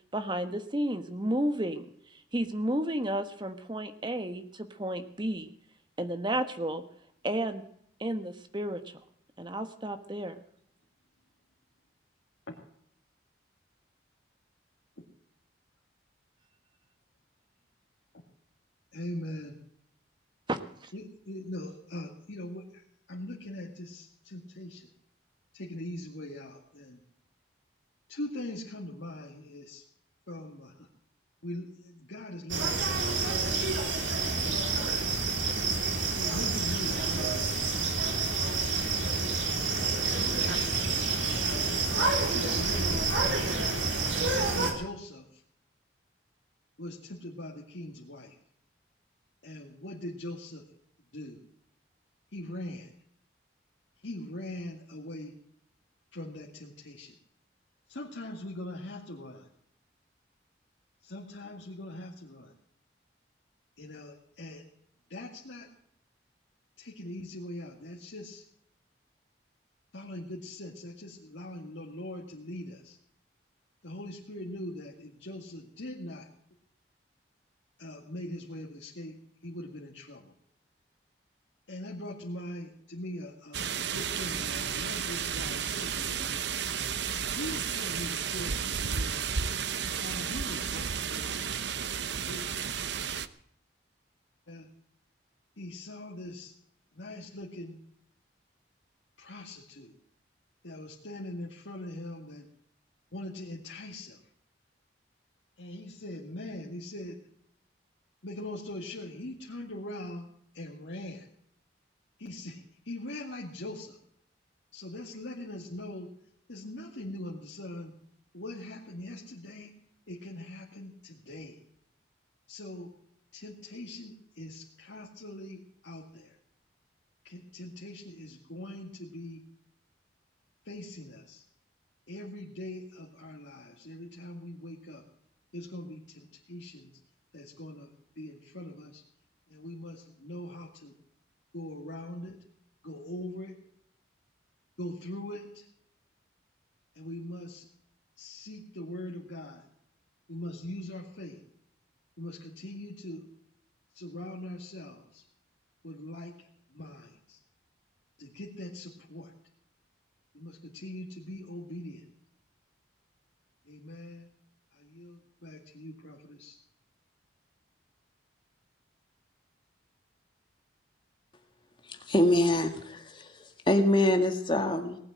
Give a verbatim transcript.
behind the scenes, moving. He's moving us from point A to point B in the natural and in the spiritual. And I'll stop there. Amen. You, you know, uh, you know what? I'm looking at this temptation, taking the easy way out, and two things come to mind. Is from uh, we God is looking Joseph was tempted by the king's wife. And what did Joseph do? He ran. He ran away from that temptation. Sometimes we're going to have to run. Sometimes we're going to have to run. You know, and that's not taking the easy way out. That's just following good sense. That's just allowing the Lord to lead us. The Holy Spirit knew that if Joseph did not uh, make his way of escape, he would have been in trouble. And that brought to mind to me a, a and he saw this nice looking prostitute that was standing in front of him that wanted to entice him. And he said, man, he said, make a long story short, he turned around and ran. He said, he ran like Joseph. So that's letting us know there's nothing new under the sun. What happened yesterday, it can happen today. So temptation is constantly out there. Temptation is going to be facing us every day of our lives. Every time we wake up, there's going to be temptations that's going to be in front of us, and we must know how to go around it, go over it, go through it, and we must seek the word of God. We must use our faith. We must continue to surround ourselves with like minds to get that support. We must continue to be obedient. Amen. I yield back to you, prophetess. Amen. Amen. It's um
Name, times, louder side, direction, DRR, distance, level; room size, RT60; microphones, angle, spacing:
voice 1, 0.1-5.5 6.0-6.8 7.2-7.6 8.0-8.9 9.4-10.4 20.5-20.9, right 1 dB, 25° right, 9 dB, 1.2 m, -32 dB
voice 2, 18.9-19.6 20.9-22.8 23.1-24.9 25.5-27.0 28.1-29.8 30.3-30.9 31.4-33.4 34.4-35.1 36.2-37.9 39.0-41.7 42.1-43.9 44.4-45.4 46.8-48.4 49.4-50.7 51.1-51.4 52.3-52.9 54.0-55.3 56.1-57.2 57.9-59.5 61.0-62.5 63.8-64.6 65.1-65.7 66.8-68.4 69.9-73.0 73.8-76.3 77.8-80.3 81.7-86.4 87.3-89.2 90.0-91.5 92.1-92.6 94.5-94.7 95.6-96.5 96.9-97.8 99.2-99.9 100.6-102.5 103.1-104.2 105.6-107.2 108.2-110.3 110.5-111.3 112.2-114.0 114.7-116.1 116.5-118.0 118.3-119.7 120.1-121.6 122.5-122.9 123.3-126.3 127.2-129.5 130.6-131.4 132.1-135.0 135.5-136.9 137.3-139.0 139.5-140.9 141.5-142.4 142.8-143.6 144.8-145.7 146.9-147.7 148.2-149.6 150.3-151.4 152.2-153.3 153.9-155.2 155.8-157.4 158.2-159.3 160.3-162.0 163.7-164.3 164.7-166.6, left 1 dB, 85° left, -4 dB, 2.3 m, -42 dB
sound 1, 32.5-44.7, right 3 dB, 90° right, 3.5 m, -28 dB
sound 2, 83.5-93.3, right 7 dB, 70° right, 0.8 m, -33 dB
voice 3, 171.9-173.3 173.7-175.0, left 1 dB, 25° left, 6 dB, 1.7 m, -25 dB
19.0 x 8.7 x 7.7 m, 0.69 s
head